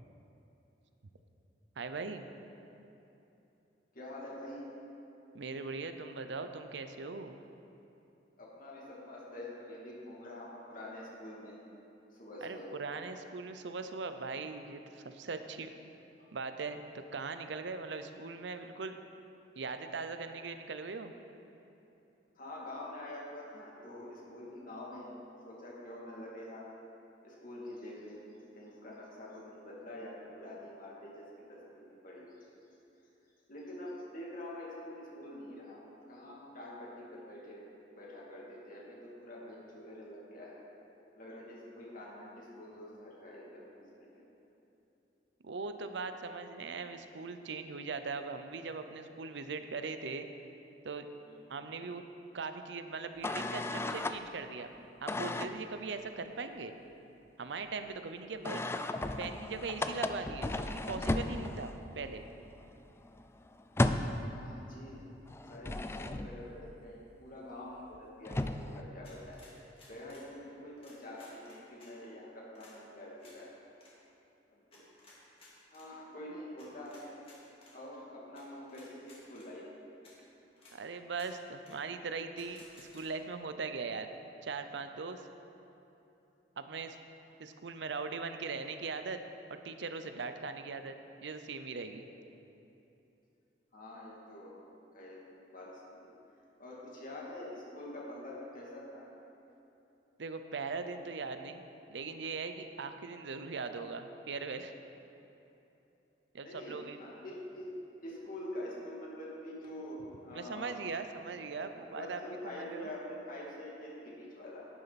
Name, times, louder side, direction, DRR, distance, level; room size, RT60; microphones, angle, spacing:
voice 1, 1.8-2.3 5.3-7.4 12.4-15.7 16.3-16.8 17.1-19.0 19.6-21.1 45.4-50.3 50.8-51.1 51.5-52.0 52.3-54.7 55.0-56.7 57.4-58.6 59.2-62.2 80.7-84.1 84.4-85.2 86.6-87.0 87.4-89.2 89.5-90.9 91.2-92.0 100.2-104.7 106.3-107.0 110.3-113.0, right 4 dB, 85° right, 8 dB, 0.6 m, -40 dB
voice 2, 3.9-4.6 8.4-11.6 12.2-12.7 16.2-16.3 22.4-26.6 27.2-28.2 28.5-32.4 33.5-35.8 36.1-37.6 37.9-40.6 41.2-44.2 51.3-51.4 64.1-65.1 65.5-69.4 69.8-73.5 74.5-74.8 75.7-77.1 77.7-79.7 93.7-94.5 94.9-96.1 96.6-99.1 106.4-107.7 108.0-110.7 111.6-114.7, left 1 dB, 50° left, -5 dB, 2.5 m, -46 dB
sound 1, 53.2-54.2 55.1-55.6 58.4-61.8 62.2-62.3 62.6-64.3 65.3-66.5 67.9-68.0 68.2-68.8, left 2 dB, 15° left, 0.3 m, -34 dB
sound 2, 69.0-70.3 70.8-71.9 72.5-72.7 73.2-73.4 73.7-73.9 74.7-75.9 76.6-77.7 78.3-78.4 78.7-79.5 80.0-80.1 80.6-80.7 81.1-81.3 81.6-81.8 82.4-83.0, left 2 dB, 35° left, 2.5 m, -58 dB
11.0 x 10.0 x 4.2 m, 3.0 s
head